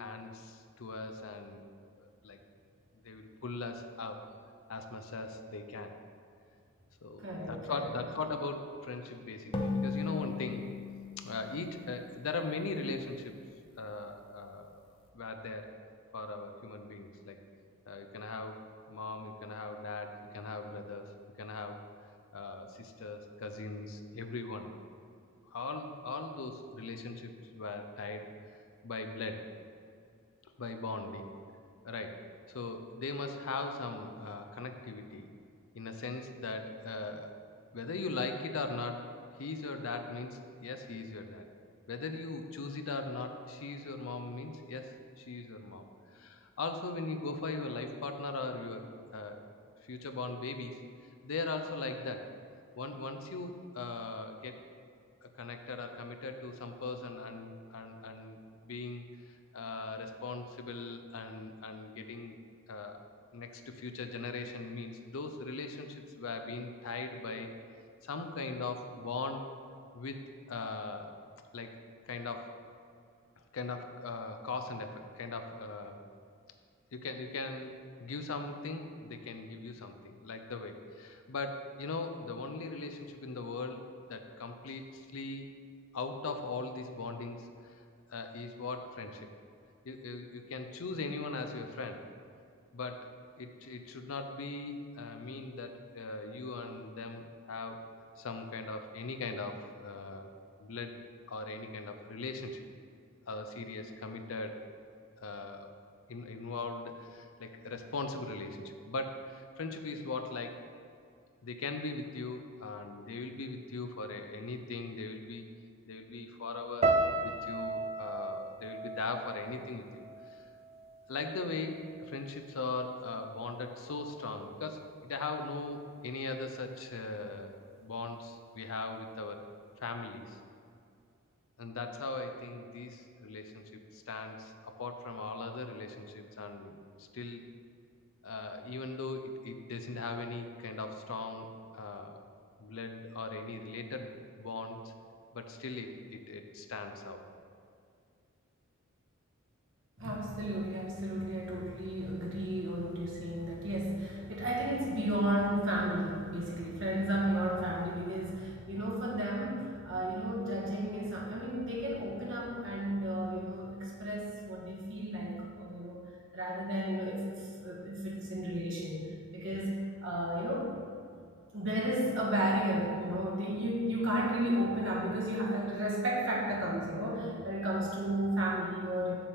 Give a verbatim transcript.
hands to us, and like they will pull us up as much as they can. So that's Correct, what that's what about friendship basically. Because you know one thing, uh, each uh, there are many relationships uh, uh, were there for our human beings. Like uh, you can have mom, you can have dad, you can have brothers, you can have uh, sisters, cousins, everyone. All all those relationships were tied by blood, by bonding, right? So they must have some uh, connectivity, in a sense that uh, whether you like it or not, he is your dad means yes, he is your dad. Whether you choose it or not, she is your mom means yes, she is your mom. Also, when you go for your life partner or your uh, future born babies, they are also like that. Once once you uh, get uh, connected or committed to some person, and and, and being uh, responsible, and and getting uh, next to future generation, means those relationships were being tied by some kind of bond with uh, like kind of kind of uh, cause and effect, kind of uh, you can you can give something, they can give you something, like the way. But you know, the only relationship in the world that completely out of all these bondings uh, is what? Friendship. You, you, you can choose anyone as your friend, but it, it should not be uh, mean that uh, you and them have some kind of any kind of uh, blood or any kind of relationship, uh, serious, committed, uh, in, involved, like responsible relationship. But friendship is what, like they can be with you, and they will be with you for a, anything. They will be they will be forever with you. Uh, they will be there for anything with you. Like the way friendships are uh, bonded so strong, because it have no any other such uh, bonds we have with our families. And that's how I think these relationship stands apart from all other relationships, and still uh, even though it, it doesn't have any kind of strong uh, blood or any related bonds, but still it, it, it stands out. Absolutely, absolutely. I totally agree on what you're saying. That yes, it. I think it's beyond family. Basically, friends are beyond family because you know, for them, uh, you know, judging is. some- I mean, they can open up and uh, you know express what they feel like, or you know, rather than you know if if if it's in relation because uh, you know there is a barrier, you know the, you you can't really open up because you have, respect factor comes, you know when it comes to family or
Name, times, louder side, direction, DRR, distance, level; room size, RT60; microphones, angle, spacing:
voice 1, 0.0-1.6 2.0-2.4 3.0-4.2 4.7-5.9 7.0-10.7 11.2-13.3 13.8-14.8 15.1-15.7 16.1-17.4 17.9-18.6 18.9-21.1 21.4-21.8 22.3-24.7 25.5-28.3 28.8-29.5 30.6-31.3 31.8-32.2 32.5-35.3 35.7-37.3 37.7-39.1 39.4-41.5 41.9-45.9 46.1-49.5 49.8-50.8 51.2-52.3 52.8-54.5 55.2-59.0 59.5-62.4 62.7-63.0 63.3-67.5 68.0-69.5 69.9-70.2 70.5-71.2 71.5-71.8 72.1-72.5 73.5-76.0 76.9-83.8 84.1-85.5 85.9-87.5 88.1-89.3 89.8-92.0 92.7-93.1 93.4-97.9 98.2-100.3 100.6-101.0 101.3-102.7 103.3-104.6 105.2-105.7 106.1-110.6 111.4-115.5 115.8-116.9 117.2-119.8 120.3-120.4 121.1-129.4 129.8-130.4 131.6-137.4 138.2-142.2 142.6-144.9 145.3-147.2, left 3 dB, 70° left, 7 dB, 0.6 m, -40 dB
voice 2, 7.2-7.8 150.0-166.0 166.3-169.1 169.3-170.8 171.5-179.1, equal, 60° right, -4 dB, 1.6 m, -33 dB
sound 1, 9.5-13.0, left 4 dB, 25° left, 0.6 m, -37 dB
sound 2, 116.8-121.0 121.3-122.1 122.7-122.9, right 2 dB, 30° right, 0.4 m, -34 dB
7.1 x 6.9 x 3.6 m, 2.2 s
head